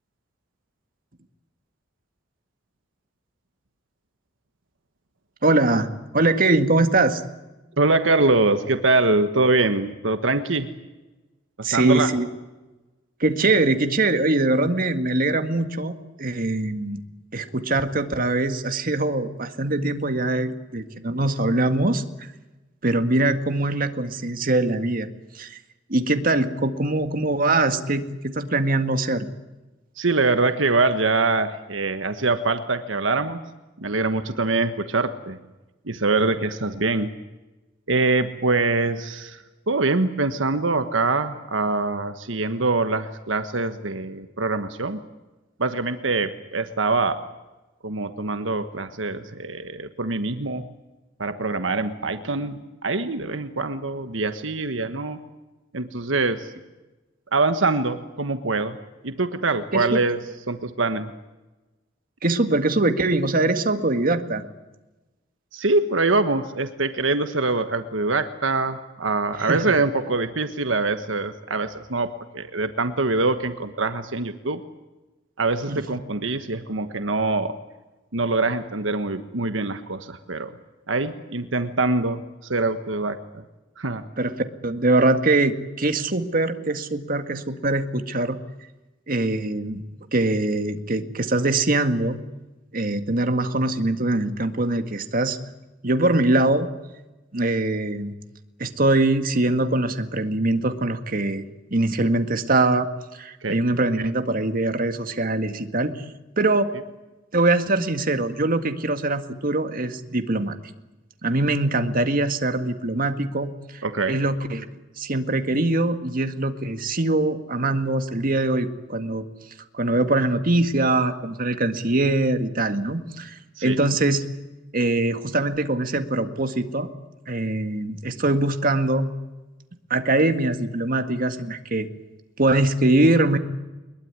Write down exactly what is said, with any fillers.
Hola, hola Kevin, ¿cómo estás? Hola Carlos, ¿qué tal? ¿Todo bien? ¿Todo tranqui? Sí, ¿Pasándola? sí, qué chévere, qué chévere. Oye, de verdad me, me alegra mucho eh, escucharte otra vez. Ha sido bastante tiempo ya de, de que no nos hablamos, pero mira cómo es la conciencia de la vida. ¿Y qué tal? Co- ¿Cómo, cómo vas? ¿Qué, qué estás planeando hacer? Sí, la verdad que igual ya eh, hacía falta que habláramos. Me alegra mucho también escucharte y saber de que estás bien. Eh, pues todo bien, pensando acá, ah, siguiendo las clases de programación. Básicamente estaba como tomando clases eh, por mí mismo para programar en Python. Ahí de vez en cuando, día sí, día no. Entonces, avanzando como puedo. ¿Y tú qué tal? Qué, su- ¿Cuáles son tus planes? qué súper, qué súper, Kevin. O sea, eres autodidacta. Sí, por ahí vamos, este, queriendo ser au- autodidacta, a, a veces es un poco difícil, a veces, a veces no, porque de tanto video que encontrás así en YouTube, a veces te confundís y es como que no, no logras entender muy, muy bien las cosas, pero ahí intentando ser autodidacta. Perfecto. De verdad que qué súper, qué súper, qué súper escuchar eh, que, que- que estás deseando eh, tener más conocimientos en el campo en el que estás. Yo por mi lado eh, estoy siguiendo con los emprendimientos con los que inicialmente estaba. Hay Ok, un emprendimiento por ahí de redes sociales y tal, pero sí, te voy a ser sincero, yo lo que quiero hacer a futuro es diplomático. A mí me encantaría ser diplomático, ok, es lo que siempre he querido y es lo que sigo amando hasta el día de hoy, cuando, cuando veo por las noticias, cuando sale el canciller y tal, ¿no? sí, Entonces, eh, justamente con ese propósito, eh, estoy buscando academias diplomáticas en las que pueda inscribirme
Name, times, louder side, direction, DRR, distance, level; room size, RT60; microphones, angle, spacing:
voice 1, 5.4-5.9 6.1-7.2 11.6-12.3 13.2-17.0 17.3-22.0 22.8-25.1 25.4-25.6 25.9-29.3 59.7-60.0 62.2-64.4 69.4-69.6 75.7-75.8 84.2-84.3 84.6-88.4 89.1-89.8 90.1-92.2 92.7-95.4 95.8-96.7 97.3-98.1 98.6-101.4 101.7-105.9 106.4-106.7 107.3-110.6 111.2-114.7 115.0-119.3 119.7-124.2 124.7-126.9 127.3-129.1 129.9-131.9 132.4-133.4, right 2 dB, 45° right, 8 dB, 1.9 m, -22 dB
voice 2, 7.8-10.7 11.6-12.1 30.0-33.4 33.8-35.4 35.8-37.1 37.9-45.0 45.6-47.2 47.8-50.6 51.2-55.2 55.7-56.5 57.3-58.8 59.0-60.2 60.5-61.1 65.5-74.6 75.4-77.6 78.1-80.6 80.9-83.4 83.8-84.1 103.4-103.6 113.8-114.2 123.6-123.8, right 3 dB, 80° right, 9 dB, 1.4 m, -24 dB
22.5 x 22.0 x 9.8 m, 1.1 s
head